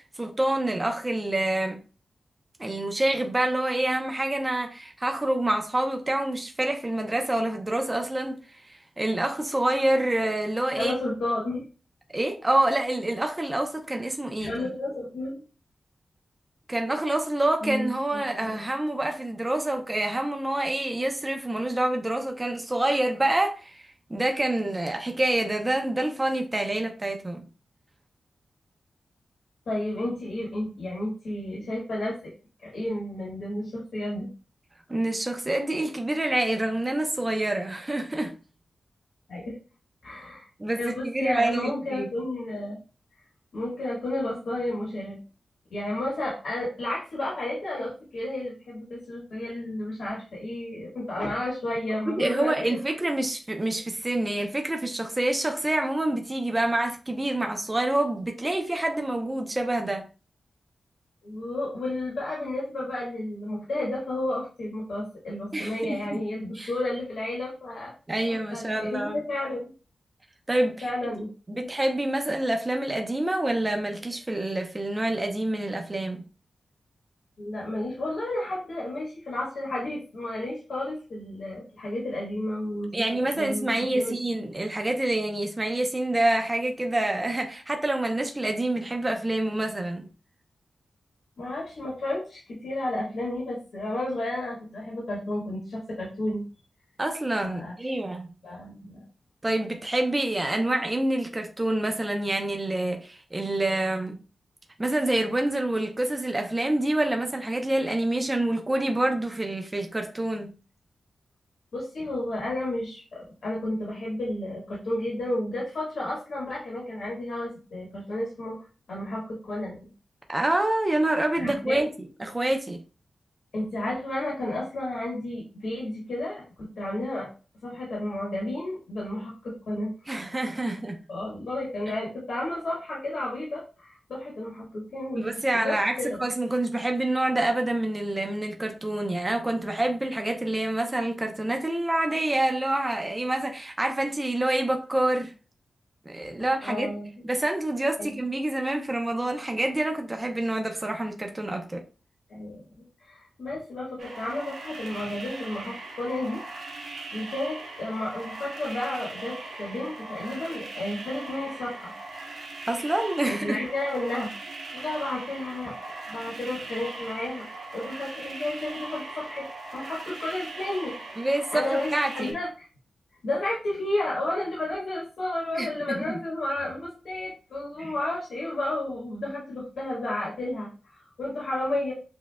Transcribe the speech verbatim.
سلطان الاخ ال- المشاغب بقى، اللي هو ايه اهم حاجه انا هخرج مع اصحابي وبتاع، ومش فالح في المدرسه ولا في الدراسه اصلا. الاخ الصغير آه، اللي هو يلا ايه سلطان. ايه اه لا ال- الاخ الاوسط كان اسمه ايه يلا كان كده سلطان. كان الاخ الاوسط اللي هو كان هو آه، همه بقى في الدراسه، وهمه ان هو ايه يصرف وملوش دعوه بالدراسه. وكان الصغير بقى ده كان حكايه، ده ده ده الفاني بتاع العيله بتاعتهم. طيب انت ايه انت يعني انت شايفة نفسك ايه من ضمن الشخصيات دي؟ من الشخصيات دي الكبيره العائله رغم ان انا الصغيره. أيوة. بس الكبير بصي انا العائله ممكن بكتير. اكون ممكن اكون الوسطاني المشاغب. يعني مثلا أنا- العكس بقى في عيلتنا، انا اختي الكبيره هي اللي بتحب تصرف، هي اللي مش عارفه ايه، كنت معاها شويه هو مجنونه كده. الفكرة مش في مش في السن، هي الفكرة في الشخصية. الشخصية عموما بتيجي بقى مع الكبير مع الصغير، هو بتلاقي في حد موجود شبه ده. وبقى بالنسبه بقى للمجتهد ده، فهو اختي المتوسط الوسطانيه، يعني هي الدكتوره اللي في العيله ف... ايوه ما شاء فهي الله. فعلا. طيب فعلا. بتحبي مثلا الافلام القديمة ولا مالكيش في ال... في النوع القديم من الافلام؟ لا ماليش والله، انا حد ماشي في العصر الحديث، ماليش خالص في ال- في الحاجات القديمه يعني والذك- مثلا اسماعيل والافلام. ياسين، الحاجات اللي يعني اسماعيل ياسين ده حاجة كده. حتى لو ملناش في القديم بنحب افلامه مثلا. ما اعرفش، ما اتفرجتش كتير على افلام ليه، بس وانا صغيره انا كنت بحب كرتون، كنت شخص كرتوني. ف... اصلا ايوه. ف... طيب بتحبي انواع ايه من الكرتون مثلا؟ يعني ال ال مثلا زي رابنزل والقصص الافلام دي، ولا مثلا حاجات اللي هي الانيميشن والكوري برضو في ال... في الكرتون؟ بصي هو انا مش انا كنت بحب الكرتون جدا، وجت فتره اصلا بقى كمان كان عندي هوس بكرتون اسمه المحقق كونان. اه يا نهار ابيض، ده عارفاه؟ اخواتي اخواتي. انت عارفه انا كان اصلا عندي بيج كده كنت عاملاها صفحه المعجبين بالمحقق كونان. والله كان عندي كنت عامله صفحه كده عبيطه، صفحه المحققين، بصي على وبس عكسك كده. خالص، ما كنتش بحب النوع ده ابدا من ال... من الكرتون. يعني انا كنت بحب الحاجات اللي هي مثلا الكرتونات العاديه، اللي هو ايه مثلا، عارفه انت اللي هو ايه بكار، اللي هو الحاجات. اه. بس انت ودياستي كان بيجي زمان في رمضان، الحاجات دي انا كنت بحب النوع ده بصراحه من الكرتون اكتر. يعني بس بقى فكنت عاملة صفحة المعجبين بالمحقق كونان دي، وكانت لما فترة بقى جت بنت تقريبا آه، خدت مني الصفحة اصلا. ومنعتني منها. لا بعتلها بعتلها اتخانقت معاها، قلت لها "أنت ازاي تاخد صفحة محقق كونان مني؟ بالصفحه انا مش بتاعتي. ده ده تعبت فيها، وانا اللي بنزل الصور وانا اللي بنزل مع- بوستات ومعرفش ايه بقى، ودخلت لاختها زعقت لها وانتوا حرامية.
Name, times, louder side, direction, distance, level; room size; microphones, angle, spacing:
voice 1, 0.0-1.8 2.6-8.4 8.7-10.9 12.1-14.5 16.7-27.4 34.9-38.3 40.6-42.1 52.1-60.0 65.5-66.2 66.5-66.7 68.1-69.2 70.5-70.9 71.5-76.2 82.9-90.1 97.0-98.3 99.4-104.2 104.8-110.5 120.3-121.9 122.2-122.8 130.1-131.0 135.1-135.9 136.2-145.3 146.1-146.9 147.2-151.8 162.7-163.6 171.2-172.3 175.5-176.2 177.8-177.9, right 1 dB, 20° right, 0.6 m, -27 dB
voice 2, 10.8-11.6 14.4-15.4 17.6-18.6 29.7-32.2 32.6-34.3 39.3-39.6 40.0-40.5 40.8-42.8 43.5-45.2 45.7-52.7 61.2-67.9 68.2-69.7 70.8-71.7 77.4-84.1 91.4-96.5 97.4-97.7 98.4-99.0 111.7-118.6 118.9-119.9 121.4-121.8 123.5-127.3 127.6-129.9 131.1-136.2 146.6-147.1 148.1-148.2 152.3-152.6 153.0-156.4 157.1-161.9 163.3-164.3 164.7-169.4 169.7-171.9 172.1-172.5 173.2-180.7 181.2-181.9, left 1 dB, 80° left, 1.6 m, -32 dB
sound 1, 154.0-172.3, right 2 dB, 85° right, 0.8 m, -40 dB
6.1 x 2.4 x 2.2 m
wide cardioid pair, 85°, 0 cm